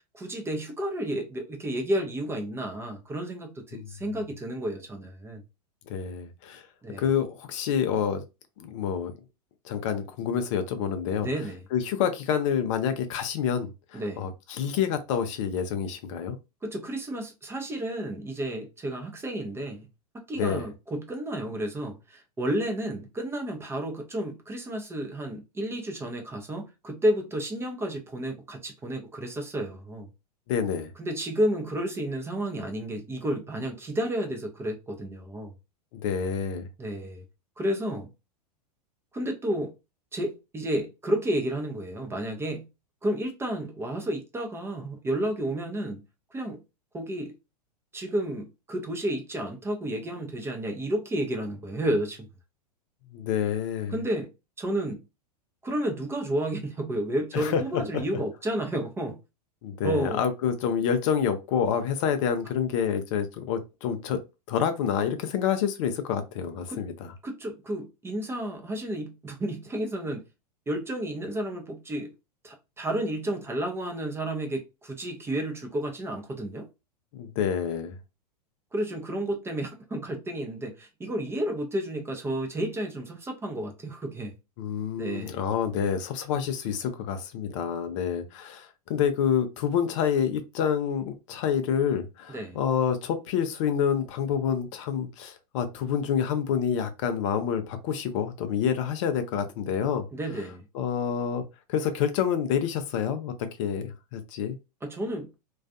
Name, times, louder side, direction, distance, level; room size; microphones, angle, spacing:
voice 1, 0.1-5.4 6.8-7.0 11.2-11.6 13.9-14.3 16.6-19.9 20.3-30.1 31.0-35.5 36.8-37.2 37.6-38.1 39.1-39.7 40.1-42.7 43.0-46.0 46.3-46.6 46.9-47.3 47.9-52.3 53.9-54.3 54.6-55.0 55.6-59.2 59.8-60.2 66.7-66.8 67.2-70.2 70.7-72.1 72.4-76.7 78.7-84.3 85.0-85.4 92.3-92.6 100.1-100.6 104.8-105.3, right 1 dB, 10° right, 0.5 m, -31 dB
voice 2, 5.9-6.7 7.0-8.2 8.6-9.1 9.6-11.3 11.7-16.4 20.4-20.7 30.5-30.9 35.9-36.7 53.1-54.0 57.3-58.0 59.6-64.2 64.5-67.1 77.1-77.9 84.6-100.0 100.7-103.3 103.6-104.6, left 8 dB, 50° left, 0.5 m, -28 dB
2.4 x 2.3 x 2.4 m
hypercardioid pair, 100°, 21 cm